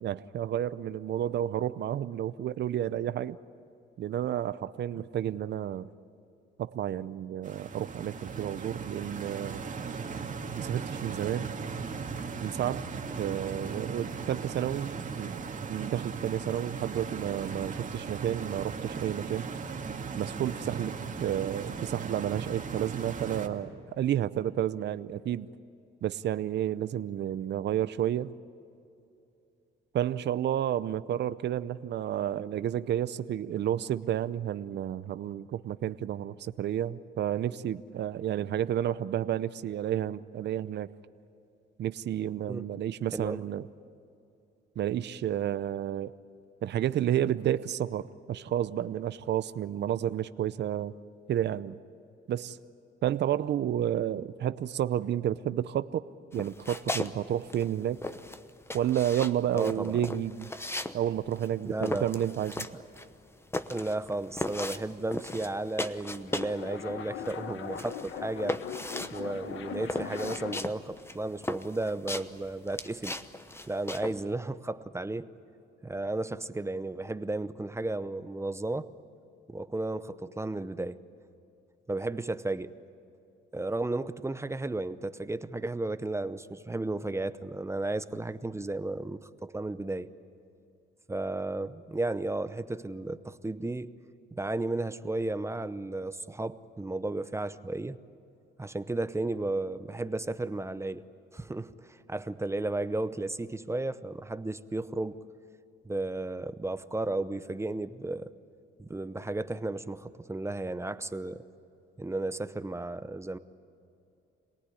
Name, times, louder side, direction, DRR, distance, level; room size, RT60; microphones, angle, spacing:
voice 1, 0.0-3.4 4.0-5.9 6.6-9.6 10.5-11.5 12.4-12.9 13.2-15.4 15.7-19.5 20.2-20.9 21.2-25.5 26.0-28.3 29.9-40.9 41.8-43.6 44.8-46.1 46.6-50.9 51.3-51.8 52.3-52.6 53.0-56.0 56.3-58.0 58.7-60.5 60.9-62.7, right 11 dB, 60° right, 14 dB, 0.7 m, -31 dB
Stream, 7.4-23.5, right 5 dB, 40° right, 2.1 m, -38 dB
voice 2, 43.1-43.4 59.5-60.0 61.6-62.1 63.7-68.6 69.1-73.2 73.7-75.3 75.8-78.9 79.5-81.0 81.9-82.7 83.5-90.1 91.1-93.9 94.3-98.0 98.6-101.0 101.3-105.2 105.8-108.3 108.8-111.4 112.0-113.4, right 2 dB, 15° right, 13 dB, 0.7 m, -34 dB
sound 1, 56.3-57.2 57.4-66.6 66.9-74.2, left 2 dB, 10° left, 1.0 m, -37 dB
sound 2, 66.1-70.8, left 7 dB, 75° left, 1.2 m, -40 dB
27.0 x 18.5 x 9.9 m, 2.6 s
cardioid pair, 90°, 20 cm